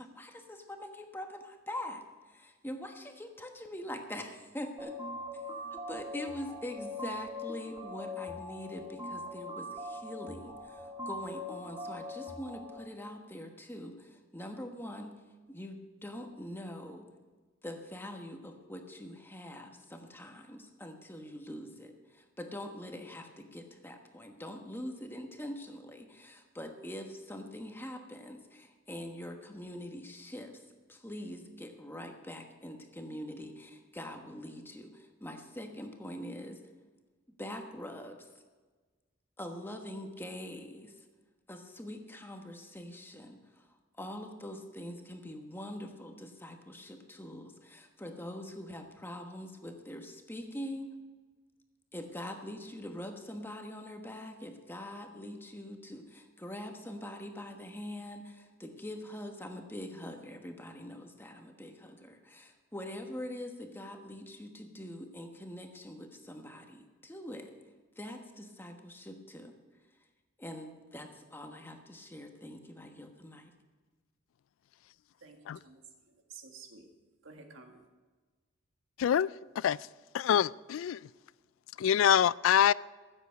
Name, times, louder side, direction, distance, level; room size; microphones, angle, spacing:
voice 1, 0.0-5.0 5.7-15.2 15.5-17.1 17.6-30.6 30.9-36.6 37.4-38.3 39.4-41.1 41.5-51.0 51.9-67.5 68.0-69.5 70.4-73.5, left 1 dB, 10° left, 1.2 m, -44 dB
sound 1, 4.8-12.8, left 2 dB, 15° right, 1.6 m, -41 dB
voice 2, 75.2-76.9 77.2-77.8, right 4 dB, 80° right, 1.8 m, -52 dB
voice 3, 80.1-81.0 81.8-82.7, left 9 dB, 80° left, 0.3 m, -25 dB
15.0 x 8.0 x 6.5 m
head